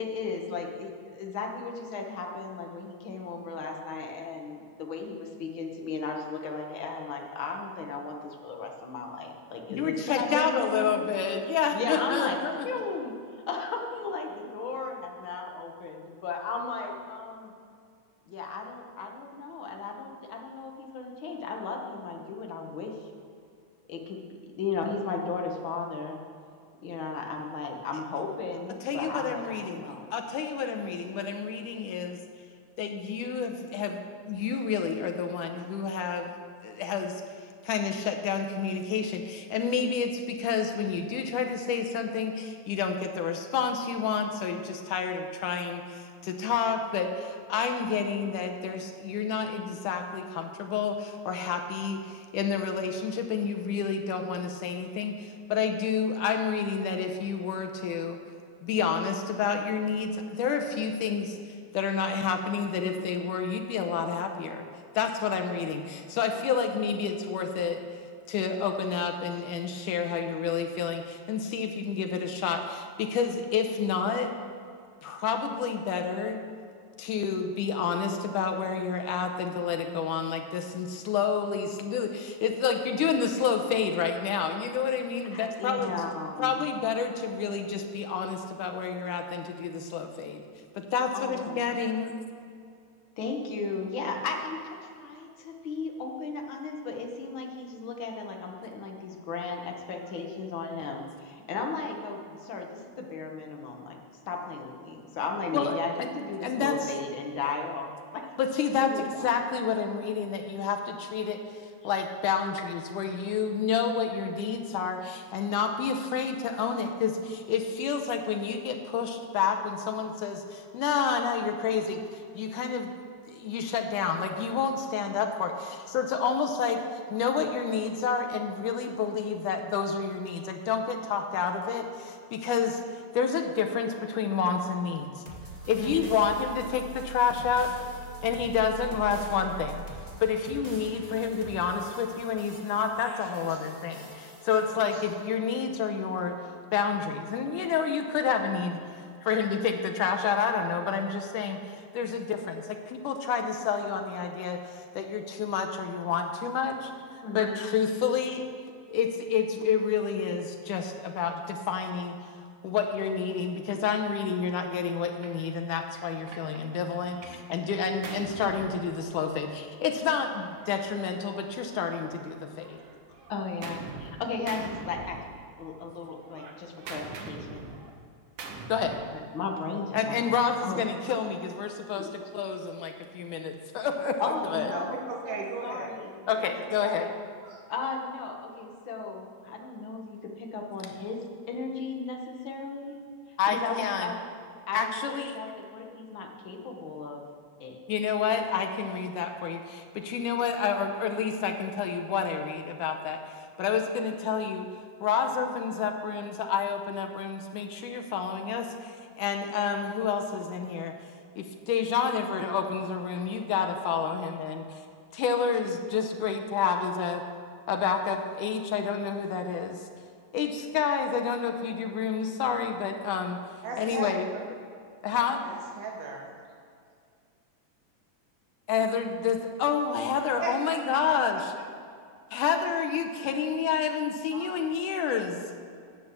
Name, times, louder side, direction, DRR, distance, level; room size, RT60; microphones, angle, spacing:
voice 1, 0.0-11.0 11.7-12.4 12.6-13.1 13.5-17.5 18.3-22.9 23.9-24.2 24.5-26.2 26.8-30.1 85.3-86.6 91.1-91.7 93.2-104.0 104.3-107.9 108.1-108.3 108.7-109.3 130.4-130.5 135.8-136.1 157.2-157.6 173.3-175.2 175.6-177.7 179.1-180.8 181.9-182.1 184.2-187.1 187.7-193.0 193.5-194.2 194.7-197.2 197.6-197.8, left 5 dB, 55° left, 2 dB, 1.6 m, -35 dB
voice 2, 9.7-12.7 28.8-32.2 32.8-34.0 34.3-36.3 36.6-37.2 37.6-58.2 58.6-61.4 61.7-64.7 65.0-67.8 68.3-74.3 75.0-76.4 77.0-85.9 86.4-90.4 90.7-92.1 105.5-106.1 106.4-106.9 108.4-111.4 111.8-122.0 122.3-122.9 123.3-126.8 127.1-135.2 135.7-137.7 138.2-139.8 140.2-146.4 146.7-149.0 149.2-158.5 158.9-162.2 162.6-172.8 178.7-178.9 179.9-182.1 182.3-184.7 186.3-187.1 193.4-194.1 194.7-195.4 197.9-204.7 205.0-210.9 211.4-214.6 215.1-217.2 217.7-219.9 220.3-223.4 223.8-224.3 225.0-225.4 228.7-231.5 232.3-235.5, left 7 dB, 80° left, 6 dB, 2.3 m, -29 dB
sound 1, 135.2-145.3, right 1 dB, 35° right, 0.6 m, -43 dB
Gunshot gunfire, 165.2-165.4 165.9-167.5 167.7-169.4 170.4-172.2 172.6-174.2 174.5-175.7 176.0-179.2, right 4 dB, 60° right, 1.8 m, -43 dB
voice 3, 184.7-185.9 186.4-186.7 187.4-187.6 223.6-224.1 225.4-226.3 230.4-230.5 230.9-231.0 234.3-234.5 235.3-235.6, right 4 dB, 80° right, 0 dB, 2.9 m, -37 dB
9.6 x 9.2 x 6.9 m, 2.3 s
omnidirectional pair, 3.6 m